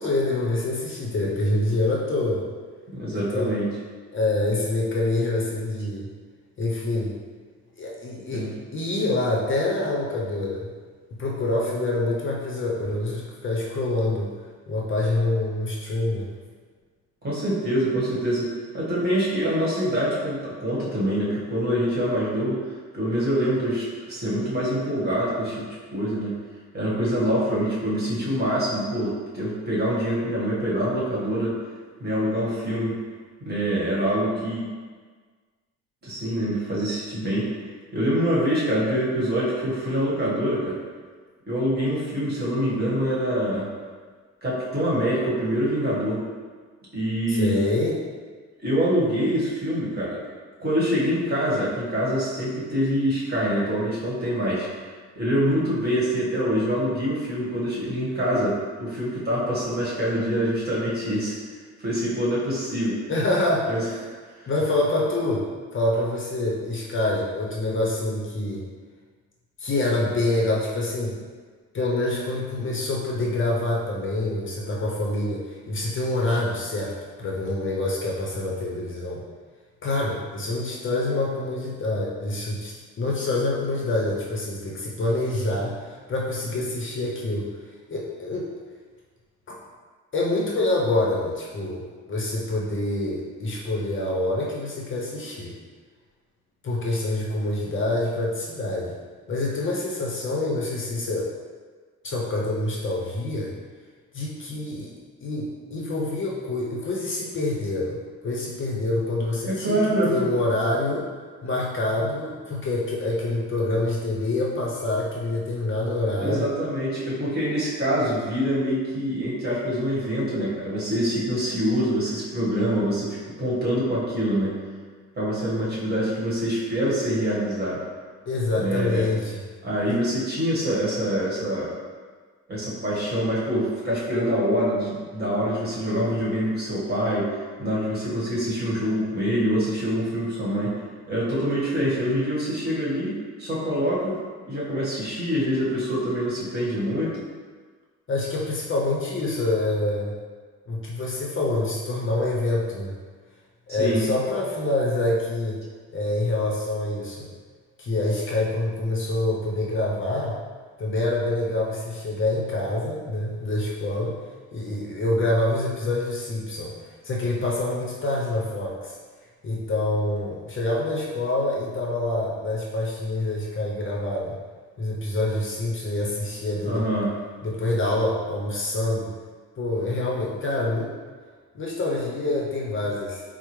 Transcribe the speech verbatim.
Eu ia devolver sem assistir, tá ligado? Perdi ela à toa. Então, Exatamente. é, esse mecanismo assim de. Enfim. E, e, Sim. e ir lá até a locadora. Procurar o filme era muito mais prazeroso do que ficar scrollando uma página no, no streaming. Com certeza, com certeza. Mas também acho que a nossa idade conta, conta também, né? Porque quando a gente era mais novo, pelo menos eu lembro de eu ser muito mais empolgado com esse tipo de coisa, né? Era uma coisa nova pra mim, tipo, eu me senti o máximo, pô, ter que pegar um dinheiro com minha mãe pra ir lá na locadora, né, alugar um filme, né? Era algo que, assim, né, me fazia sentir bem. Eu lembro uma vez, cara, teve um episódio que eu fui na locadora, cara, eu aluguei um filme, se eu não me engano, era Capitão América, o Primeiro Vingador. E Sei. eu aluguei esse filme, cara. Quando eu cheguei em casa, aqui em casa sempre teve Sky, né? Atualmente não tem mais. Eu lembro muito bem assim até hoje. Eu aluguei o filme quando eu cheguei em casa. O filme que tava passando na Sky no dia era justamente esse. Falei assim, pô, não é possível. Mas, Vai falar pra tu, falar pra você, Sky, outro negocinho que, que era bem legal, tipo assim, pelo menos quando começou a poder gravar também, você tá com a família, e você tem um horário certo pra ver um negócio que ia passar na televisão. Claro, isso não te traz uma comunidade, isso te- não te traz uma comunidade, né? Tipo assim, tem que se planejar pra conseguir assistir aquilo. É muito melhor agora, né? Tipo, você poder escolher a hora que você quer assistir, por questão de comodidade e praticidade. Mas eu tenho uma sensação, e não sei se isso é só por causa da nostalgia, de que en- envolvia coisas, coisas se perderam. Coisas se perderam quando você é tinha que ter claro, um horário marcado, porque aque- aquele programa de T V ia passar aquele determinado horário. exatamente. É porque nesse caso vira meio que, entre aspas, um evento, né, cara? Você fica ansioso, você se programa, você fica contando com aquilo, né? Acaba sendo uma atividade que você espera ser realizada, né? Exatamente. Aí você tinha essa, essa, essa, essa paixão, mas, pô, ficar esperando a hora, de- da hora de você jogar um videogame com seu pai, na hora de você conseguir assistir um jogo com ele, ou assistir algum filme com sua mãe, era totalmente diferente. Hoje em dia você chega ali, só coloca e já começa a assistir, às vezes a pessoa também não se prende muito. Acho que é principalmente isso, é, o que você falou, de se tornar um evento, né? É, só Sim, para finalizar aqui, é, em relação a isso, que a Sky quando começou a poder gravar, também era bem legal você chegar em casa, né, da escola, e eu gravava os episódios do Simpson, só que ele passava muito tarde na Fox. Então, chegava na escola e tava lá nas pastinhas da Sky gravado os episódios do Simpson e assistia ali aham. de- depois da aula, almoçando. Pô, é realmente, cara, nostalgia tem várias.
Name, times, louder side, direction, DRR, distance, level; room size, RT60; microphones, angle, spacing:
voice 1, 0.0-2.5 3.1-3.6 4.1-6.1 6.6-7.2 7.8-10.7 11.2-14.3 14.7-16.3 47.3-48.0 63.1-64.0 64.5-65.5 65.7-68.6 69.6-71.2 71.7-79.2 79.8-87.5 87.9-88.5 89.5-89.6 90.1-91.8 92.1-95.6 96.6-98.9 99.3-101.3 102.0-103.5 104.1-104.9 105.2-111.1 111.4-116.6 128.3-129.4 129.9-130.0 148.1-150.2 150.7-153.0 153.7-155.6 155.9-157.3 157.8-160.4 160.8-164.1 164.5-166.7 167.0-169.0 169.4-174.4 174.8-176.9 177.4-179.1 179.6-180.9 181.5-183.2, left 2 dB, 40° left, -3 dB, 0.6 m, -26 dB
voice 2, 2.9-3.7 8.3-8.5 17.2-18.5 18.7-22.6 22.9-26.3 26.7-31.6 32.0-33.0 33.4-34.6 36.0-37.5 37.9-40.8 41.5-43.7 44.4-46.2 46.9-47.6 48.6-50.2 50.6-54.7 55.1-61.4 61.8-63.0 63.7-63.8 109.4-110.3 116.2-124.5 125.1-127.8 128.5-129.1 129.6-131.7 132.5-137.3 137.6-140.7 141.1-143.1 143.4-144.2 144.5-147.2 153.7-154.0 176.6-177.1, equal, 30° right, -7 dB, 1.4 m, -25 dB
4.5 x 2.0 x 3.0 m, 1.5 s
cardioid pair, 90°, 30 cm